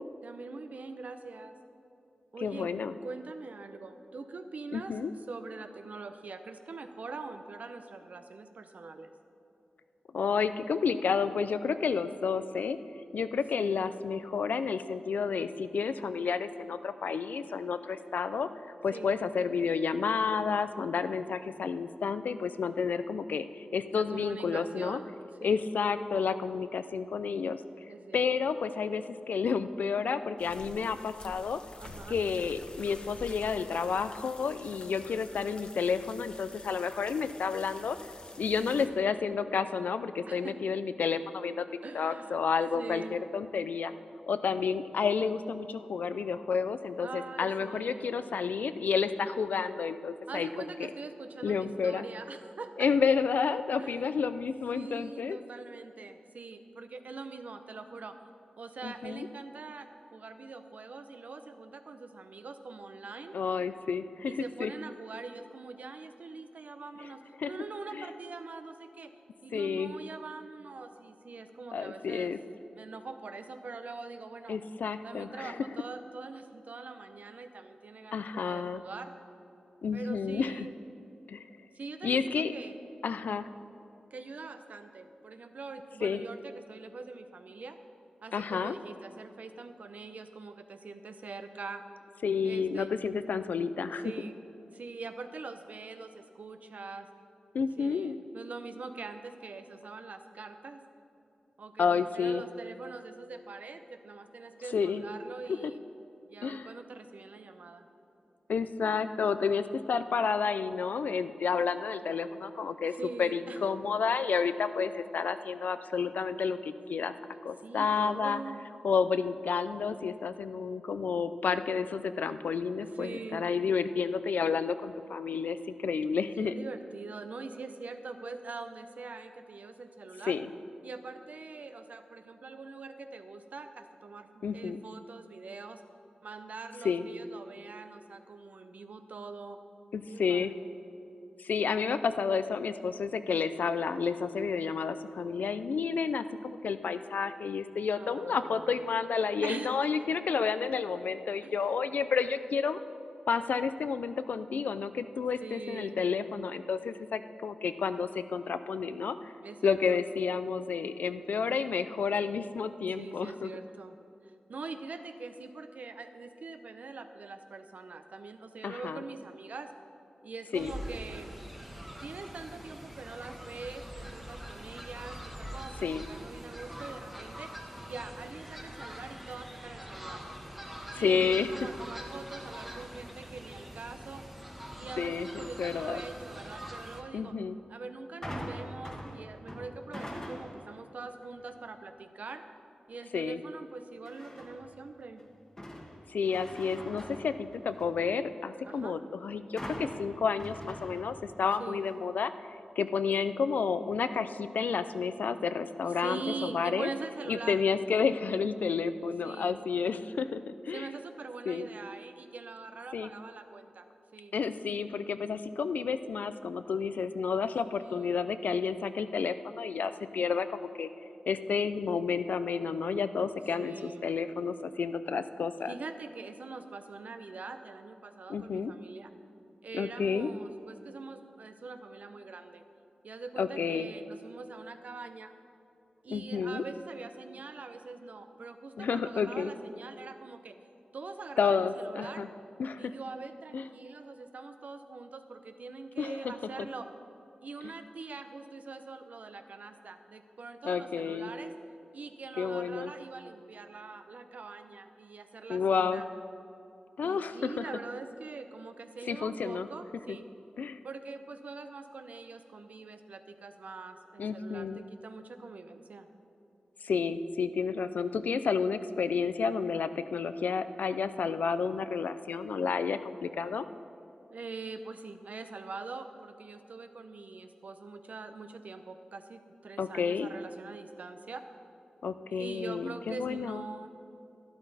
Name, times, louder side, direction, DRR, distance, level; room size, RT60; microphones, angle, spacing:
voice 1, 0.2-1.6 2.3-2.7 3.0-5.0 5.3-9.1 13.6-13.9 18.9-19.2 23.9-25.1 25.4-25.6 27.9-28.3 31.8-32.2 38.6-39.1 40.3-40.5 41.8-42.4 42.7-43.2 47.0-48.4 50.3-52.9 53.8-54.2 54.7-58.1 58.6-63.4 64.3-69.1 69.4-72.3 72.7-74.6 75.0-79.1 79.9-80.7 81.7-82.8 84.1-87.8 88.2-91.8 92.4-92.9 94.0-94.3 94.6-97.1 97.8-100.8 101.6-105.8 106.3-107.9 112.9-113.6 117.6-118.6 122.8-123.4 126.2-130.4 130.8-135.8 136.2-139.6 140.1-140.5 147.9-149.0 149.4-149.7 151.4-151.8 155.4-156.0 159.4-160.0 163.0-164.0 164.2-169.7 170.2-171.3 172.0-177.5 177.9-180.2 180.9-184.2 184.8-187.3 187.7-192.4 192.9-195.2 198.6-199.0 201.6-201.8 206.0-207.6 209.2-209.6 210.7-213.9 214.1-214.3 217.7-218.2 223.6-224.1 225.7-229.1 229.6-232.6 233.0-235.3 236.0-240.5 240.9-242.3 242.8-246.9 247.4-251.5 251.9-256.1 257.0-260.2 260.8-266.1 274.3-281.4 282.3-283.9, right 4 dB, 65° right, 8 dB, 0.7 m, -43 dB
voice 2, 2.4-2.9 4.7-5.1 10.1-12.8 13.1-18.5 18.8-25.0 25.4-27.6 28.1-31.6 32.1-38.0 38.4-41.7 41.9-43.9 44.3-50.5 50.8-50.9 51.4-52.1 52.8-55.4 58.8-59.3 63.3-64.7 67.4-67.5 67.9-68.1 69.5-69.9 71.7-72.4 74.5-75.6 78.1-78.8 79.8-80.7 81.3-81.5 82.0-82.5 83.0-83.5 86.0-86.2 88.3-88.8 92.2-94.0 97.5-98.2 101.8-102.4 104.7-105.0 106.4-106.7 108.5-112.9 113.2-117.1 117.4-118.4 118.8-126.5 130.3-130.5 134.4-134.8 136.8-137.1 139.9-140.5 141.4-152.8 153.3-159.3 159.6-163.5 168.6-169.0 170.5-170.7 175.8-176.0 180.9-181.5 185.0-185.3 185.6-186.0 187.1-187.6 193.1-193.4 196.1-202.3 202.8-206.9 207.3-210.9 211.5-211.7 212.9-213.1 214.3-220.9 221.3-225.7 228.3-228.7 229.7-230.3 233.4-233.9 236.1-236.6 238.8-239.5 241.4-242.3 242.6-242.9 243.5-243.7 246.0-246.3 250.6-251.3 252.4-252.9 255.5-256.0 257.0-257.7 259.1-259.7 260.6-260.8 264.2-264.8 266.8-273.6 279.8-280.3 282.0-283.6, left 6 dB, 90° left, 12 dB, 0.4 m, -30 dB
sound 1, 30.4-38.9, left 2 dB, 40° left, 1.0 m, -48 dB
Fowl, 170.5-187.0, equal, 5° right, 1.3 m, -44 dB
sound 2, 188.2-190.7 191.2-191.6 194.0-194.7 195.2-198.0 199.6-201.5 201.8-202.0, equal, 20° left, 1.3 m, -43 dB
12.0 x 12.0 x 4.1 m, 2.7 s
wide cardioid pair, 105°, 3 cm